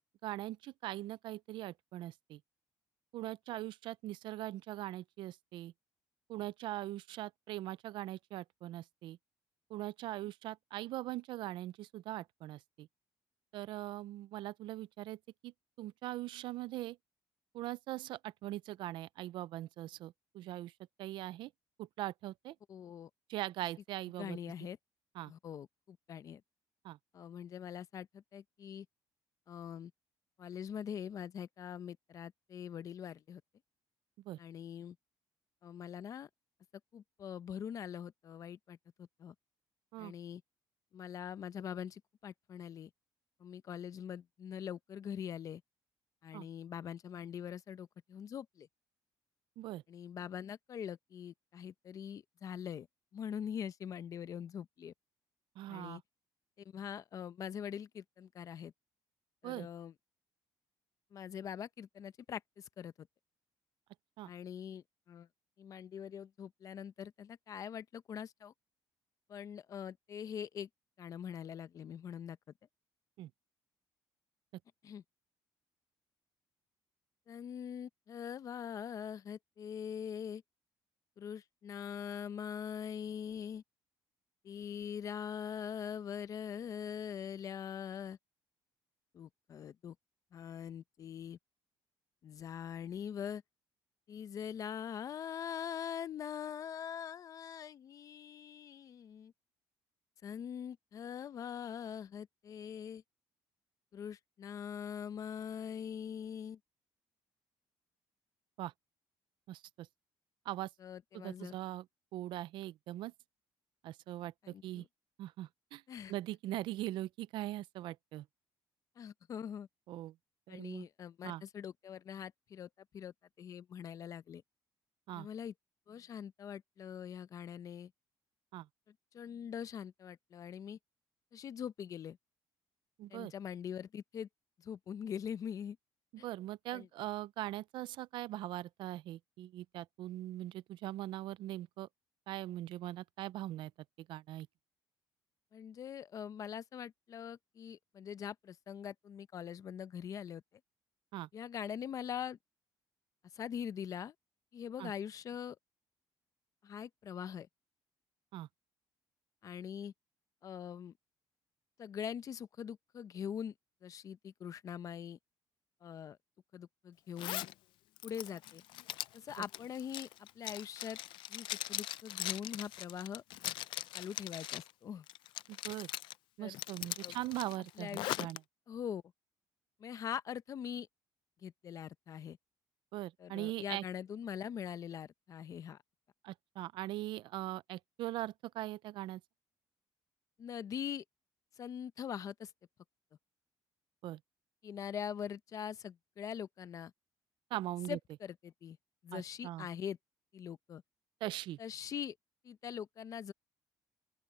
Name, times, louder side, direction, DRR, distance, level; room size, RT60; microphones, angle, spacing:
voice 1, 0.2-2.4 3.1-5.7 6.3-9.2 9.7-12.9 13.5-17.0 17.5-20.7 21.0-21.5 21.8-22.6 23.3-24.4 25.1-25.3 26.8-27.0 34.3-34.4 39.9-40.1 46.3-46.5 49.6-49.8 55.6-56.0 59.4-59.7 64.2-64.3 73.2-73.3 108.6-108.7 109.5-109.9 110.5-110.7 111.1-111.9 112.1-113.1 113.8-114.9 115.2-115.8 116.1-118.3 119.9-120.1 120.5-120.9 121.2-121.4 125.1-125.3 128.5-128.7 133.0-133.3 136.1-141.9 142.3-143.7 144.0-144.5 151.1-151.3 154.8-154.9 158.3-158.5 169.4-169.5 175.5-175.9 176.4-178.4 182.9-183.8 186.2-189.2 194.0-194.2 197.5-198.0 199.1-199.7 201.2-201.6, right 15 dB, 75° right, 0.4 m, -41 dB
voice 2, 22.7-23.1 24.2-24.8 25.3-26.4 27.1-28.9 29.5-29.9 30.4-33.4 34.4-35.0 35.6-36.3 36.9-39.3 40.0-40.4 40.9-42.9 43.4-45.6 46.2-48.7 49.9-52.9 53.1-54.9 55.7-56.0 56.7-58.7 59.4-59.9 61.1-62.9 64.3-65.3 65.6-68.5 69.3-70.7 71.0-72.4 74.8-75.0 77.3-80.4 81.2-83.6 84.4-88.2 89.1-89.9 90.3-91.4 92.2-93.4 94.1-99.3 100.2-103.0 103.9-106.6 110.8-111.5 114.4-114.9 115.9-116.1 119.0-119.7 120.5-124.4 125.1-125.5 125.9-127.9 129.1-130.8 131.3-132.2 133.1-134.3 134.6-135.8 136.7-136.9 145.5-150.4 151.3-152.4 153.3-154.1 154.5-155.6 156.6-157.5 159.4-159.9 160.4-160.9 161.8-163.5 163.8-165.2 165.8-166.2 166.5-167.4 168.0-168.6 169.1-170.1 170.4-171.0 171.3-173.2 173.9-175.0 176.4-176.6 177.0-177.2 177.8-178.3 178.7-179.0 179.8-180.9 181.4-182.4 183.2-185.8 190.4-191.0 191.6-192.5 194.6-196.9 197.9-198.8 199.0-200.0 200.3-200.8 201.6-202.1 202.4-203.3, left 8 dB, 45° left, 0.7 m, -43 dB
Zipper (clothing), 167.2-167.5 168.0-174.7 175.1-176.1 176.5-178.4, left 15 dB, 75° left, 0.5 m, -40 dB
open air
cardioid pair, 150°, 8 cm